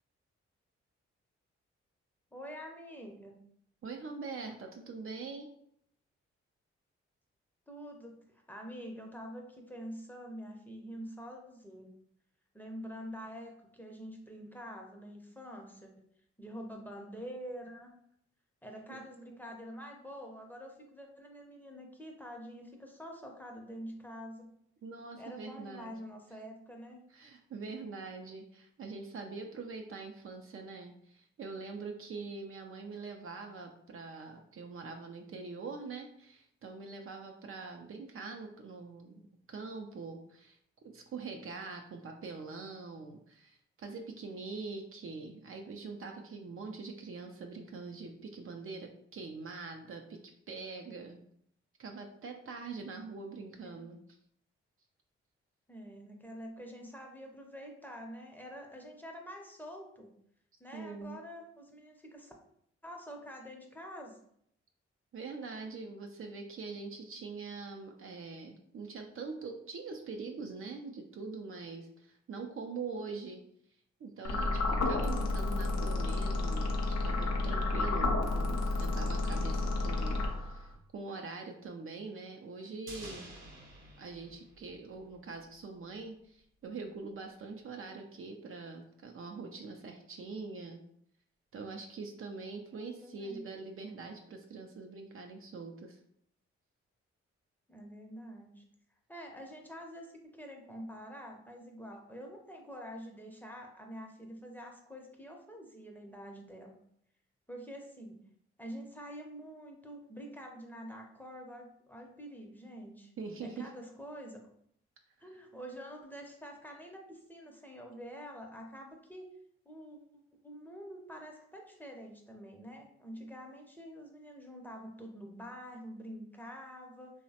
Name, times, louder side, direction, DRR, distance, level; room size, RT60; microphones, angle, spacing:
voice 1, 2.3-3.4 7.7-11.9 12.5-16.0 16.4-17.9 18.6-24.5 25.2-27.0 53.6-53.9 55.7-60.1 60.6-62.3 62.8-64.2 92.7-93.5 97.7-98.6 99.1-106.8 107.5-108.2 108.6-113.1 113.4-114.4 115.2-119.3 119.6-120.0 120.3-127.1, equal, 5° left, 1 dB, 0.6 m, -46 dB
voice 2, 3.8-5.5 18.9-19.0 24.8-25.9 27.1-39.2 39.5-40.6 40.9-51.2 51.8-54.0 60.7-61.2 65.1-73.4 74.0-76.8 77.0-83.3 84.0-90.8 91.5-96.0 113.2-113.7, right 4 dB, 45° right, 3 dB, 0.4 m, -43 dB
sound 1, 74.2-80.7, left 2 dB, 60° left, 0.6 m, -31 dB
sound 2, 82.9-85.3 85.5-85.6, right 2 dB, 60° right, 0.9 m, -50 dB
3.0 x 2.0 x 2.7 m, 0.69 s
supercardioid pair, 45°, 29 cm